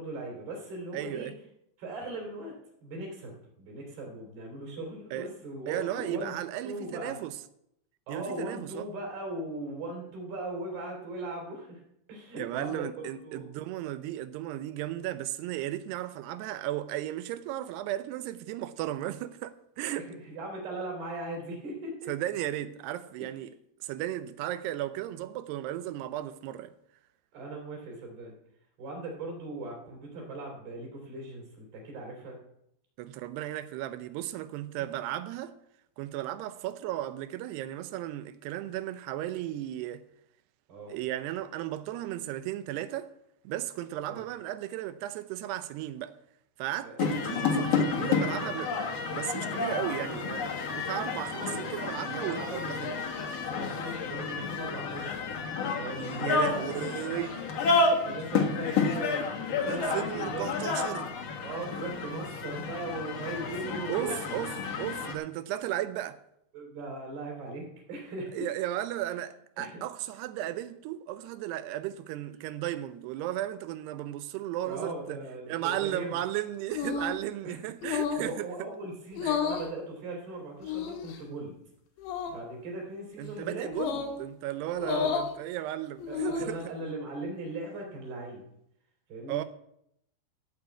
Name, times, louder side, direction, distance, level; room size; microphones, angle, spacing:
voice 1, 0.0-1.3 1.8-2.6 2.8-6.4 6.6-7.2 8.1-11.8 12.1-13.5 19.8-20.0 20.3-22.1 23.2-23.3 27.3-28.3 28.8-32.4 34.8-34.9 40.7-40.9 44.1-44.2 46.8-47.7 48.0-48.5 51.4-51.5 52.1-55.3 55.8-57.1 57.9-60.5 61.4-64.1 66.5-68.5 69.6-69.8 74.6-76.2 77.4-77.6 78.2-81.5 82.3-83.7 84.8-85.2 86.1-88.4 89.1-89.5, right 2 dB, 60° right, 5.4 m, -39 dB
voice 2, 0.9-1.4 5.1-5.3 5.7-7.3 8.1-8.8 12.4-20.0 22.1-23.5 23.8-26.7 33.0-35.6 36.0-40.0 40.9-43.1 43.4-46.2 46.6-48.7 49.1-52.9 56.0-57.5 59.7-61.1 63.9-66.2 68.3-75.2 75.5-78.5 79.2-79.4 83.2-86.6 89.3-89.4, right 13 dB, 80° right, 2.6 m, -35 dB
sound 1, 47.0-65.1, left 4 dB, 55° left, 1.9 m, -30 dB
sound 2, 76.7-77.2 77.8-78.3 79.1-79.7 80.6-81.2 82.0-82.4 83.7-84.2 84.8-85.3 86.0-86.6, left 6 dB, 85° left, 3.7 m, -31 dB
15.5 x 5.3 x 8.4 m
omnidirectional pair, 5.0 m